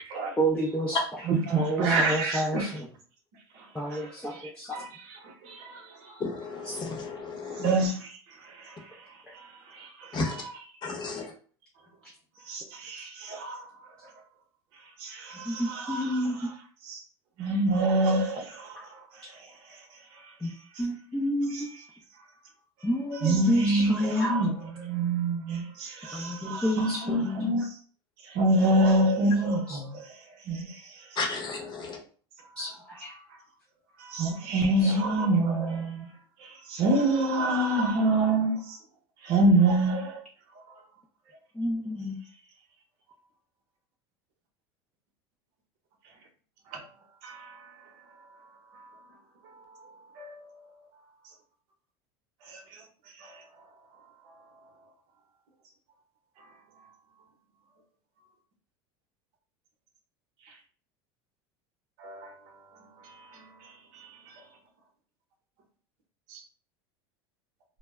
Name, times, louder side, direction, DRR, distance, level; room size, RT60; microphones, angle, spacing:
voice 1, 0.4-1.2 1.6-2.9 3.7-4.8 6.6-6.8 15.3-16.5 18.8-18.9 20.4-20.5 20.8-21.7 22.8-24.4 26.1-27.5 29.7-29.8 32.6-33.1 34.8-34.9 41.5-42.2, equal, 10° left, -3 dB, 0.5 m, -30 dB
voice 2, 1.3-2.7 3.5-6.2 7.6-10.5 12.4-13.7 14.0-14.1 15.0-16.5 16.8-17.0 17.4-20.9 21.5-21.6 23.1-27.7 28.2-31.1 33.1-33.4 34.0-36.1 36.4-38.8 39.2-40.2 40.7-40.8 46.7-46.9 47.2-47.8 48.7-49.0 49.4-50.6 52.4-52.8 53.2-53.4 54.3-54.4 56.4-56.9 60.5-60.6 62.0-62.3 63.0-64.5 66.3-66.4, right 2 dB, 65° right, 2 dB, 0.8 m, -28 dB
voice 3, 6.2-7.7 10.1-10.4 10.8-11.3 31.2-32.0, left 3 dB, 35° left, 1 dB, 0.8 m, -33 dB
2.2 x 2.0 x 3.4 m, 0.44 s
supercardioid pair, 105°, 13 cm